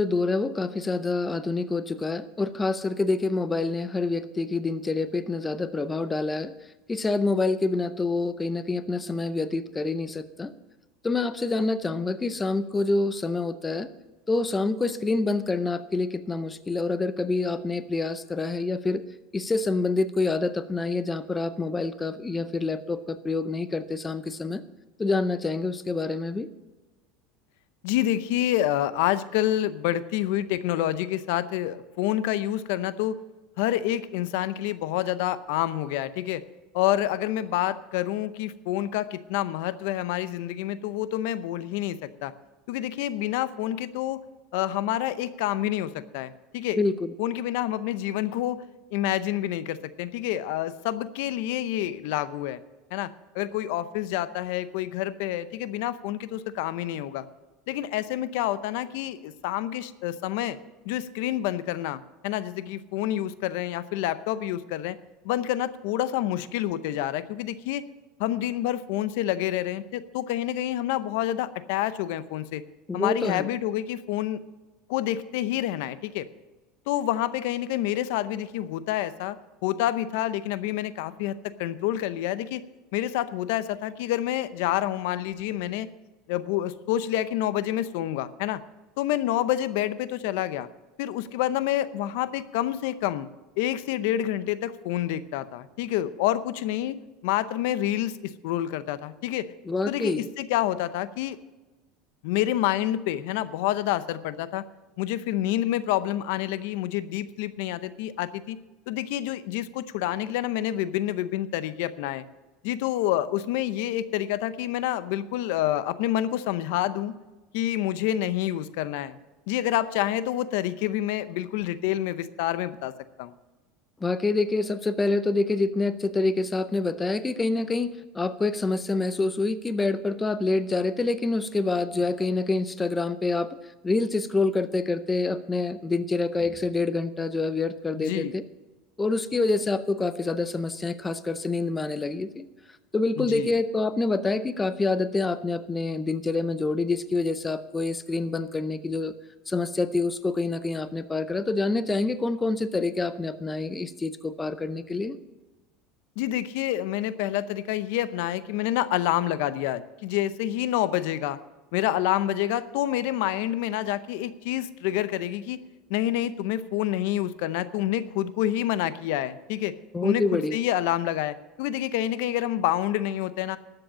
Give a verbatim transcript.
जो दौर है वो काफ़ी ज़्यादा आधुनिक हो चुका है और ख़ास करके देखिए मोबाइल ने हर व्यक्ति की दिनचर्या पे इतना ज़्यादा प्रभाव डाला है कि शायद मोबाइल के बिना तो वो कहीं न कहीं अपना समय व्यतीत कर ही नहीं सकता। तो मैं आपसे जानना चाहूँगा कि शाम को जो समय होता है, तो शाम को स्क्रीन बंद करना आपके लिए कितना मुश्किल है? और अगर कभी आपने प्रयास करा है या फिर इससे संबंधित कोई आदत अपनाई है जहाँ पर आप मोबाइल का या फिर लैपटॉप का प्रयोग नहीं करते शाम के समय? तो जानना चाहेंगे उसके बारे में भी? जी देखिए अ, आजकल बढ़ती हुई टेक्नोलॉजी के साथ फ़ोन का यूज़ करना तो हर एक इंसान के लिए बहुत ज़्यादा आम हो गया है, ठीक है? और अगर मैं बात करूँ कि फ़ोन का कितना महत्व है हमारी ज़िंदगी में, तो वो तो मैं बोल ही नहीं सकता। क्योंकि देखिए बिना फ़ोन के तो अ, हमारा एक काम भी नहीं हो सकता है, ठीक है? बिल्कुल। फ़ोन के बिना हम अपने जीवन को इमेजिन भी नहीं कर सकते हैं, ठीक है? अ, सबके लिए ये लागू है, है ना? अगर कोई ऑफ़िस जाता है, कोई घर पे है, ठीक है? बिना फ़ोन के तो उसका काम ही नहीं होगा। लेकिन ऐसे में क्या होता है ना कि शाम के श समय जो स्क्रीन बंद करना, है ना? जैसे कि फ़ोन यूज़ कर रहे हैं या फिर लैपटॉप यूज़ कर रहे हैं, बंद करना थोड़ा-सा मुश्किल होते जा रहा है क्योंकि देखिए हम दिन भर फ़ोन से लगे रह रहे हैं, त तो कहीं न कहीं हम ना बहुत ज़्यादा अटैच हो गए हैं फ़ोन से। वो हमारी तो है। हैबिट हो गई कि फ़ोन को देखते ही रहना है, ठीक है? तो वहाँ पे कहीं न कहीं मेरे साथ भी देखिए होता है ऐसा, होता भी था लेकिन अभी मैंने काफ़ी हद तक कंट्रोल कर लिया है। देखिए मेरे साथ होता ऐसा था कि अगर मैं जा रहा हूँ मान लीजिए मैंने अ, वो सोच लिया कि नौ बजे मैं सोऊँगा, है ना? तो मैं नौ बजे बेड पे तो चला गया, फिर उसके बाद ना मैं वहाँ पे कम से कम एक से डेढ़ घंटे तक फ़ोन देखता था, ठीक है? और कुछ नहीं, मात्र मैं रील्स स्क्रॉल करता था, ठीक है? तो देखिए वाक़ई। इससे क्या होता था कि मेरे माइंड पे, है ना, बहुत ज़्यादा असर पड़ता था। मुझे फिर नींद में प्रॉब्लम आने लगी, मुझे डीप स्लीप नहीं आती थी आती थी। तो देखिए जो जिसको छुड़ाने के लिए ना मैंने विभिन्न-विभिन्न तरीके अपनाए। जी, तो अ, उसमें ये एक तरीका था कि मैं ना बिल्कुल अ, अपने मन को समझा दूँ कि मुझे नहीं यूज़ करना है। जी, अगर आप चाहें तो वो तरीके भी मैं बिल्कुल डिटेल में, विस्तार में बता सकता हूँ। वाक़ई देखिए, सबसे पहले तो देखिए जितने अच्छे तरीके से आपने बताया कि कहीं न कहीं आपको एक समस्या महसूस हुई कि बेड पर तो आप लेट जा रहे थे, लेकिन उसके बाद जो है कहीं न कहीं इंस्टाग्राम पे आप रील्स स्क्रॉल करते-करते अपने दिनचर्या का एक से डेढ़ घंटा जो है व्यर्थ कर जी। देते थे। और उसकी वज़ह से आपको काफ़ी ज़्यादा समस्याएँ ख़ासकर से नींद में आने लगी थी। तो बिल्कुल जी। देखिए, तो आपने बताया कि काफ़ी आदतें आपने अपने दिनचर्या में जोड़ी जिसकी वज़ह से आपको ये स्क्रीन बंद करने की जो समस्या थी उसको कहीं न कहीं आपने पार करा। तो जानना चाहेंगे कौन-कौन से तरीके आपने अपनाए इस चीज़ को पार करने के लिए? जी देखिए, मैंने पहला तरीका ये अपनाया कि मैंने ना अलार्म लगा दिया कि जैसे ही नौ बजेगा, मेरा अलार्म बजेगा तो मेरे माइंड में ना जाके एक चीज़ ट्रिगर करेगी कि नहीं, नहीं तुम्हें फ़ोन नहीं यूज़ करना है, तुमने खुद को ही मना किया है, ठीक है? तुमने बहुत ही खुद से बढ़िया। ही ये अलार्म लगाया है। क्योंकि देखिए कहीं न कहीं अगर हम बाउंड नहीं होते हैं ना,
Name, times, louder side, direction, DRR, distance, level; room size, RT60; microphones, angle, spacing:
voice 1, 0.0-6.5 6.9-10.5 11.0-13.9 14.3-19.0 19.3-24.6 25.0-26.5 46.8-47.1 72.9-73.5 99.7-100.3 124.0-133.6 133.8-138.4 139.0-142.5 142.9-149.1 149.5-155.2 169.9-170.6, left 3 dB, 15° left, 12 dB, 0.5 m, -27 dB
voice 2, 27.8-33.2 33.6-36.4 36.7-42.3 42.7-44.2 44.5-46.8 47.2-48.6 48.9-52.6 52.9-53.1 53.3-57.3 57.7-60.6 60.8-65.0 65.2-67.8 68.2-72.6 72.9-74.4 74.9-76.3 76.9-79.4 79.6-82.6 82.9-85.9 86.3-88.6 89.0-90.7 91.0-93.3 93.6-97.0 97.2-99.5 99.9-101.4 102.2-104.6 105.0-108.6 108.9-112.2 112.6-117.1 117.5-119.2 119.5-122.9 123.2-123.3 138.0-138.3 143.2-143.5 156.2-161.4 161.7-165.6 165.9-169.8 170.0-173.6, left 13 dB, 70° left, 15 dB, 0.6 m, -28 dB
12.0 x 7.7 x 7.5 m, 1.2 s
supercardioid pair, 150°, 0 cm